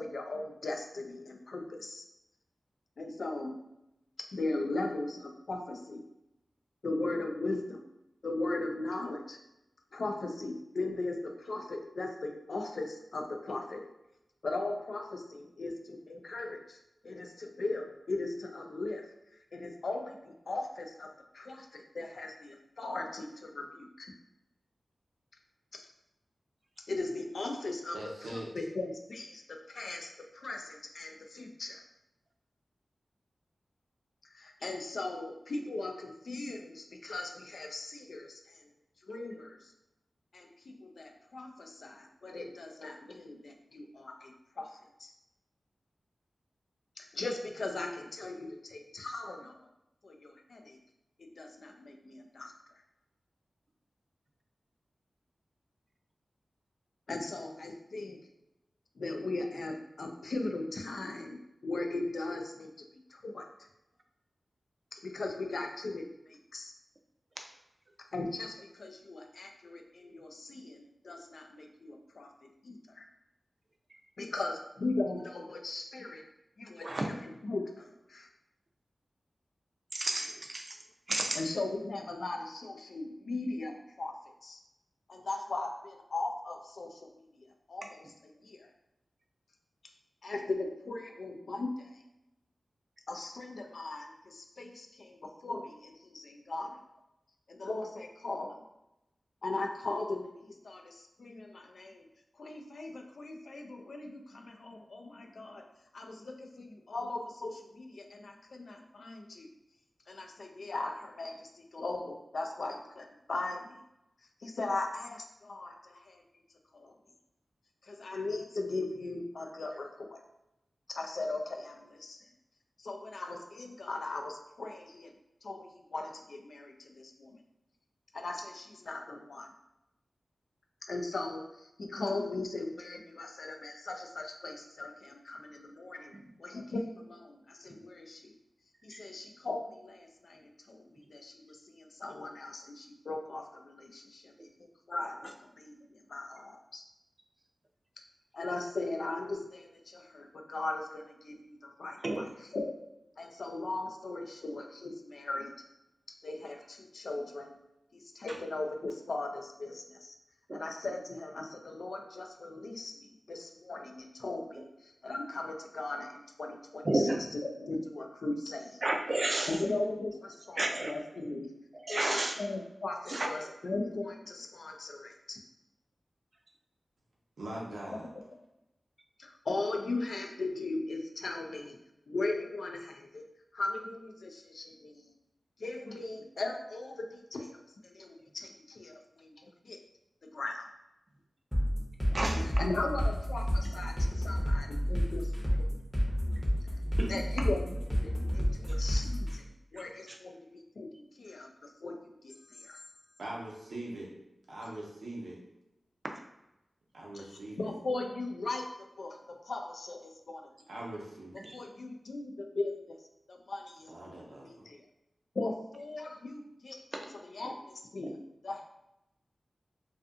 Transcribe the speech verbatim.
for your own destiny and purpose. And so there are levels of prophecy: the word of wisdom, the word of knowledge, prophecy. Then there's the prophet. That's the office of the prophet. But all prophecy is to encourage. It is to build. It is to uplift. It is only the office of the prophet that has the authority to rebuke. It is the office of That's the prophet it. that sees the past, the present, and the future. And so people are confused because we have seers and dreamers and people that prophesy, but it does not mean that you are a prophet. Just because I can tell you to take Tylenol for your headache, it does not make me a doctor. And so I think that we are at a pivotal time where it does need to be taught, because we got too many fakes. And just because you are accurate in your seeing does not make you a prophet either, because we don't know what spirit you are hearing out of. And so we have a lot of social media prophets. And that's why I've been off of social media almost a year. After the prayer on Monday, a friend of mine, his face came before me, and he's in Ghana. And the Lord said, call him. And I called him, and he started screaming my name. Queen Favor, Queen Favor, when are you coming home? Oh my God, I was looking for you all over social media, and I could not find you. And I said, yeah, I'm Her Majesty Global. That's why you couldn't find me. He said, I asked God to have you to call me because I need to give you a good report. I said, okay, I'm listening. So when I was in Ghana, I was praying. He had told me he wanted to get married to this woman. And I said, she's not the one. And so he called me, he said, where are you? I said, I'm at such and such place. He said, okay, I'm coming in the morning. Well, he came alone. I said, where is she? He said, she called me last night and told me that she was seeing someone else and she broke off the relationship. And he cried like a baby in my arms. And I said, I understand that you're hurt, but God is going to give you the right wife. And so long story short, he's married. They have two children. He's taken over his father's business. And I said to him, I said, the Lord just released me this morning and told me that I'm coming to Ghana in twenty twenty-six to, to do a crusade. And you know what his response was to me? His response, prophet, was, I'm going to sponsor it. My God. All you have to do is tell me where you want to have it, how many musicians you need. Give me all the details, and it will be taken care of when you hit the ground. And I want to prophesy to somebody in this room that you are moving into a season where it's going to be taken care of before you get there. I receive it. I receive it. I receive it. Before you write the book, the publisher is going to be there. I receive it. Before you do the business, the money is going to be there. Before you get into the atmosphere, the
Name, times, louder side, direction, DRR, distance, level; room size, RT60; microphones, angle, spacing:
voice 1, 0.0-2.0 3.0-3.6 4.3-6.0 6.8-7.8 8.2-9.4 9.9-13.8 14.4-16.8 17.0-19.0 19.5-24.1 25.7-25.9 26.9-28.0 28.3-31.8 34.2-38.7 39.0-39.7 40.3-45.1 47.0-49.5 50.0-50.8 51.2-52.5 57.1-58.2 59.0-63.5 64.9-66.7 68.1-72.3 72.6-73.1 74.2-76.2 76.6-78.3 81.4-84.2 84.4-84.6 85.1-87.2 87.7-88.7 90.2-91.7 93.1-96.8 97.5-98.6 99.4-102.1 102.4-105.6 105.9-109.5 110.1-113.8 114.4-116.2 116.7-116.9 117.8-120.2 120.9-122.2 122.8-125.1 125.4-127.4 128.1-129.5 130.8-136.1 136.4-138.4 138.8-144.3 144.9-146.8 148.3-152.7 153.2-155.5 156.2-157.5 157.9-160.2 160.5-167.1 167.4-168.8 169.5-171.5 171.9-175.4 177.9-178.0 179.2-181.8 182.1-183.3 183.5-185.1 185.6-187.6 187.8-189.8 190.2-190.7 192.6-195.7 197.1-198.5 198.8-200.4 200.8-201.5 201.8-202.8 207.1-207.3 207.6-208.6 209.0-210.5 211.5-212.7 213.3-214.8 215.4-216.8 217.1-218.1 218.4-218.7, left 2 dB, 75° left, 3 dB, 0.3 m, -38 dB
voice 2, 27.9-28.5 177.4-178.1 203.2-204.1 204.5-205.4 206.9-207.7 210.7-211.5 213.9-214.7, right 1 dB, 90° right, -3 dB, 0.7 m, -42 dB
voice 3, 79.9-80.8 81.1-81.4 136.1-136.2 138.9-139.0 152.0-152.3 158.3-158.4 160.5-160.6 164.6-164.7 166.8-167.2 168.8-169.6 170.6-170.9 171.7-172.3 173.1-173.3 192.1-192.7 197.0-197.2 199.7-199.8 200.1-200.2 211.4-211.6 216.9-217.1 218.0-218.1, right 2 dB, 45° right, 3 dB, 0.4 m, -32 dB
sound 1, 191.5-199.3, equal, ahead, 0.6 m, -30 dB
2.6 x 2.5 x 2.3 m, 0.88 s
wide cardioid pair, 80°, 0 cm